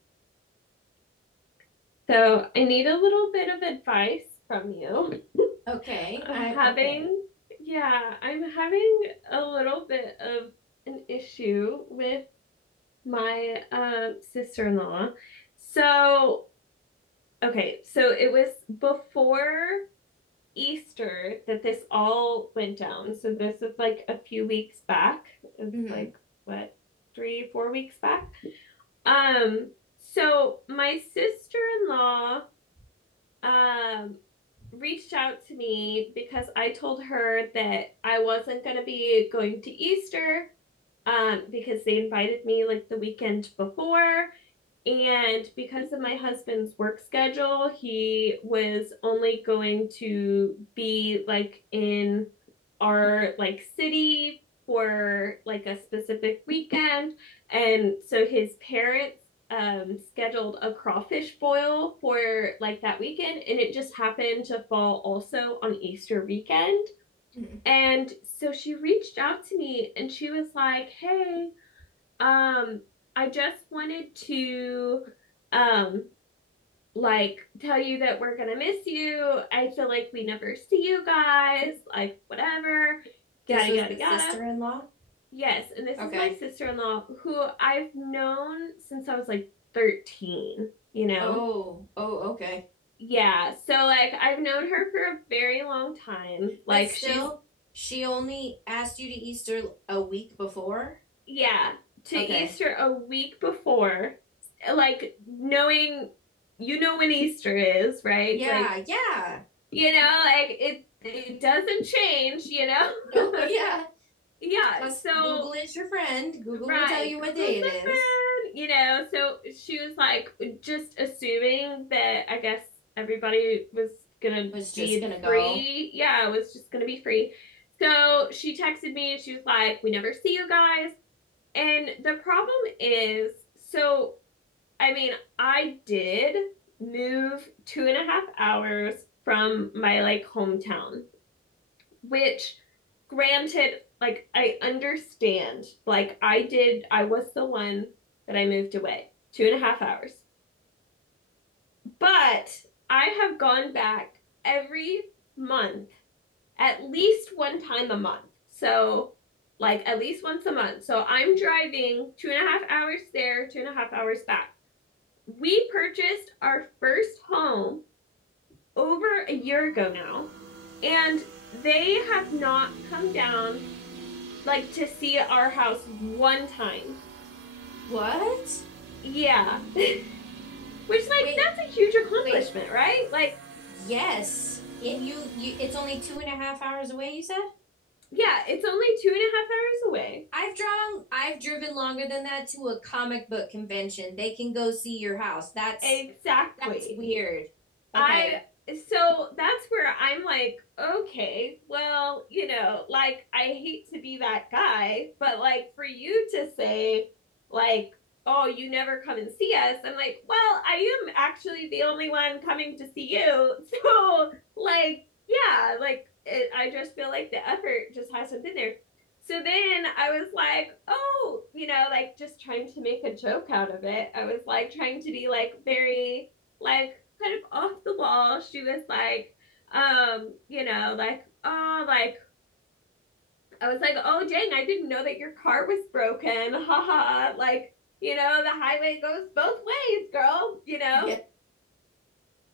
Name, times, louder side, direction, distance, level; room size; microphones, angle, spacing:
voice 1, 2.1-4.2 4.5-5.6 5.9-6.0 6.3-7.2 7.6-10.5 10.9-12.2 13.1-15.4 15.7-16.4 17.4-19.8 20.6-25.2 25.6-26.1 26.5-26.7 27.1-28.3 28.5-28.6 29.0-29.7 30.1-32.4 33.4-34.2 34.7-40.5 41.1-44.3 44.9-52.3 52.8-54.3 54.7-59.1 59.5-66.9 67.6-68.1 68.4-71.5 72.2-72.8 73.2-75.1 75.5-76.1 77.0-77.3 77.6-83.0 83.5-84.4 85.3-86.3 86.6-89.4 89.7-91.4 93.0-97.2 101.3-101.8 102.1-104.1 104.6-106.1 106.6-108.7 109.7-113.5 114.4-115.5 116.7-122.6 123.0-123.9 124.2-124.5 124.8-127.5 127.8-130.9 131.5-133.3 133.7-134.1 134.8-136.5 136.8-139.0 139.3-141.0 142.0-142.5 143.1-147.9 148.3-149.0 149.3-150.1 152.0-152.6 152.9-154.1 154.4-155.1 155.4-155.8 156.6-158.2 158.6-159.1 159.6-164.5 165.3-167.8 168.8-170.3 170.8-171.3 171.5-173.6 174.4-177.0 179.0-180.2 180.9-183.3 188.1-190.2 195.8-196.9 197.9-198.4 198.7-207.1 207.5-207.9 208.3-215.0 215.3-218.8 219.3-226.3 226.6-226.9 227.2-229.3 229.7-232.2 233.6-237.7 238.0-241.1, left 4 dB, 55° left, 0.3 m, -25 dB
voice 2, 5.7-7.1 25.7-26.1 67.3-67.6 83.5-83.8 84.1-84.8 86.0-86.3 91.2-92.6 96.7-97.3 97.7-101.0 102.1-102.5 108.3-109.4 113.1-113.8 114.8-114.9 115.2-118.0 124.5-125.6 177.9-178.6 181.2-181.4 182.2-182.5 183.7-187.5 190.3-195.7 196.9-197.4 197.9-198.3 240.9-241.1, equal, 5° left, 0.8 m, -31 dB
sound 1, 169.3-186.2, right 4 dB, 65° right, 0.5 m, -43 dB
2.5 x 2.1 x 2.5 m
head